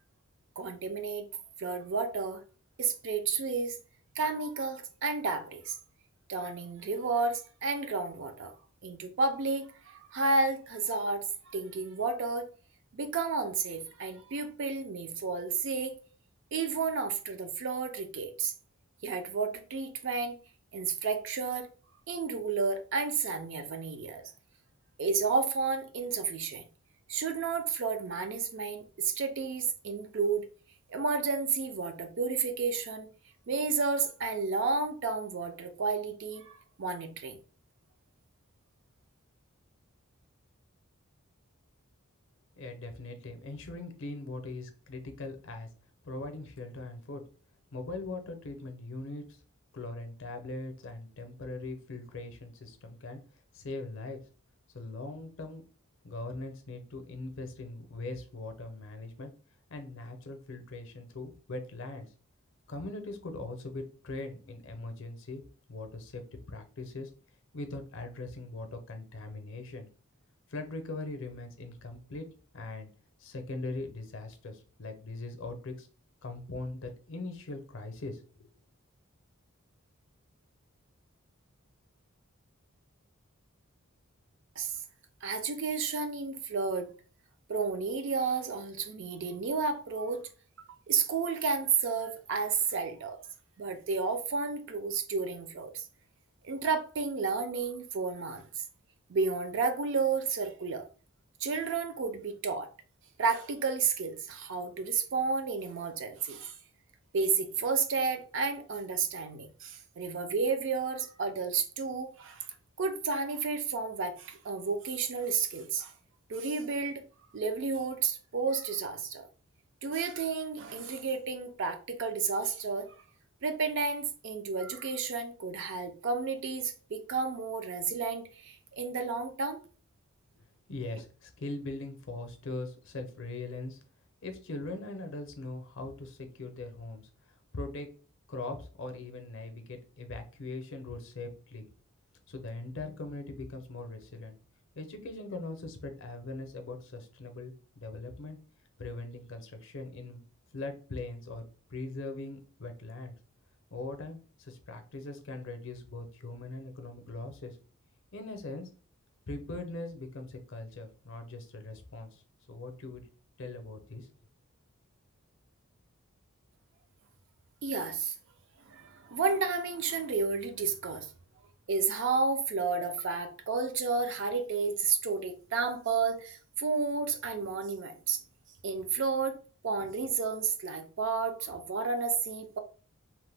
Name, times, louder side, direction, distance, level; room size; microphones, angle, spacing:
voice 1, 0.6-1.3 1.6-2.4 2.8-3.8 4.2-5.8 6.3-8.5 8.8-12.5 12.9-16.0 16.5-18.5 19.0-20.4 20.7-21.7 22.1-24.3 25.0-26.6 27.1-30.5 30.9-33.1 33.5-37.4 84.6-84.8 85.2-86.9 87.5-90.2 90.9-93.2 93.6-95.9 96.4-98.6 99.1-100.9 101.4-102.7 103.2-106.5 107.1-112.5 112.8-115.9 116.3-117.1 117.3-119.3 119.8-122.9 123.4-129.6 167.6-168.2 168.6-171.1 171.7-178.2 178.6-179.4 179.6-182.6, right 4 dB, 55° right, 0.4 m, -31 dB
voice 2, 42.6-45.7 46.0-47.2 47.7-49.4 49.7-53.2 53.5-54.2 54.7-55.6 56.0-59.3 59.7-62.1 62.7-65.4 65.7-66.2 66.5-67.1 67.5-69.9 70.5-72.2 72.5-72.9 73.2-75.9 76.2-78.5 130.4-133.8 134.2-137.1 137.5-137.9 138.3-141.7 142.3-144.4 144.8-148.4 148.8-150.2 150.5-153.1 153.7-157.6 158.1-158.7 159.3-162.2 162.5-163.1 163.4-164.1, left 2 dB, 55° left, 0.5 m, -41 dB
2.9 x 2.1 x 3.3 m
head